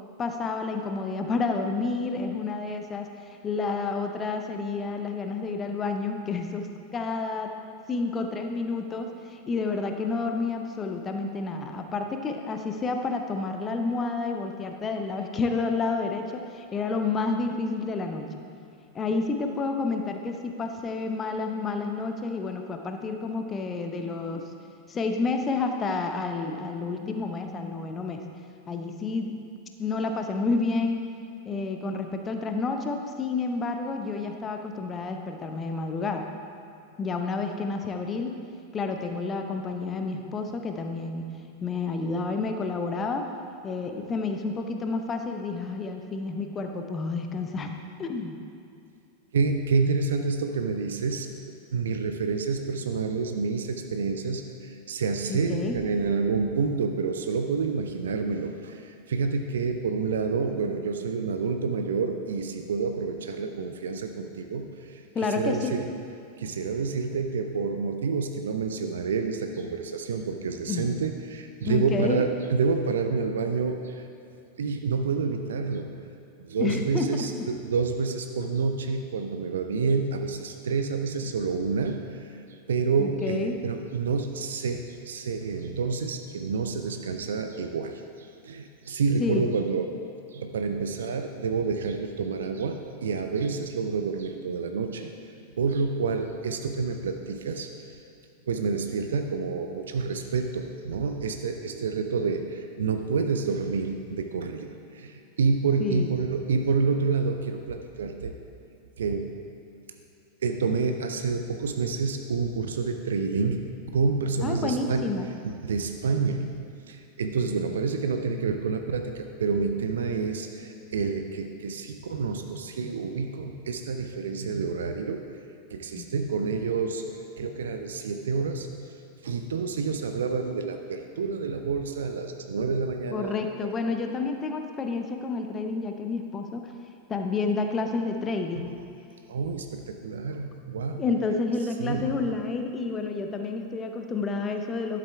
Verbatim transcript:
pasaba la incomodidad para dormir, es una de esas. La otra sería las ganas de ir al baño, que eso es cada cinco o tres minutos, y de verdad que no dormía absolutamente nada. Aparte que así sea para tomar la almohada y voltearte del lado izquierdo al lado derecho, era lo más difícil de la noche. Ahí sí te puedo comentar que sí pasé malas, malas noches, y bueno, fue a partir como que de los seis meses hasta al, al último mes, al noveno mes. Allí sí no la pasé muy bien eh, con respecto al trasnocho. Sin embargo, yo ya estaba acostumbrada a despertarme de madrugada. Ya una vez que nace Abril, claro, tengo la compañía de mi esposo que también me ayudaba y me colaboraba. Eh, se me hizo un poquito más fácil, dije, ay, al fin es mi cuerpo, puedo descansar. Qué, qué interesante esto que me dices. Mis referencias personales, mis experiencias se acercan okay. en algún punto, pero solo puedo imaginármelo. Fíjate que por un lado, bueno, yo soy un adulto mayor y si puedo aprovechar la confianza contigo. Claro que sí. Decir, quisiera decirte que por motivos que no mencionaré en esta conversación porque es decente, debo, okay. parar, debo pararme al baño y no puedo evitarlo. Dos veces, dos veces por noche cuando me va bien, a veces tres, a veces solo una, pero, okay. eh, pero no sé, sé entonces que no se descansa igual. Sí, sí. Recuerdo cuando, para empezar, debo dejar de tomar agua y a veces logro dormir toda la noche, por lo cual esto que me platicas, pues me despierta como mucho respeto, ¿no? Este, este reto de no puedes dormir de corrido. Y por, sí. y, por el, y por el otro lado quiero platicarte que eh, tomé hace pocos meses un curso de trading con personas ah, de, España, de España. Entonces, bueno, parece que no tiene que ver con la plática, pero mi tema es el que, que sí conozco, sí ubico esta diferencia de horario que existe. Con ellos creo que eran siete horas. Y todos ellos hablaban de la apertura de la bolsa a las nueve de la mañana. Correcto. Bueno, yo también tengo experiencia con el trading, ya que mi esposo también da clases de trading. Oh, espectacular. Wow. Entonces él da sí. clases online y bueno, yo también estoy acostumbrada a eso de los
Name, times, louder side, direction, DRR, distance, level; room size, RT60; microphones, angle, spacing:
voice 1, 0.2-7.5 7.9-18.3 18.9-24.5 24.9-28.2 28.7-29.4 29.8-31.0 31.4-36.3 37.0-38.4 38.7-41.3 41.6-43.3 43.6-47.7 48.0-48.4 55.3-55.8 65.1-65.8 70.7-70.9 71.6-72.2 76.6-77.5 83.0-83.6 89.2-89.5 105.8-106.1 114.4-115.3 125.9-126.1 133.1-136.7 137.1-138.7 140.9-145.0, left 4 dB, 20° left, 5 dB, 0.7 m, -30 dB
voice 2, 49.3-51.3 51.7-65.9 66.4-74.0 74.6-75.9 76.4-82.3 82.7-89.9 90.3-95.1 95.6-97.7 98.5-108.3 109.0-109.3 110.4-115.0 115.4-116.5 116.9-125.2 125.7-127.0 127.4-128.7 129.2-133.4 138.6-138.7 139.3-141.0 141.8-142.2, right 4 dB, 65° right, 6 dB, 0.5 m, -28 dB
11.5 x 7.6 x 3.4 m, 2.6 s
figure-of-eight pair, 90°, 0 cm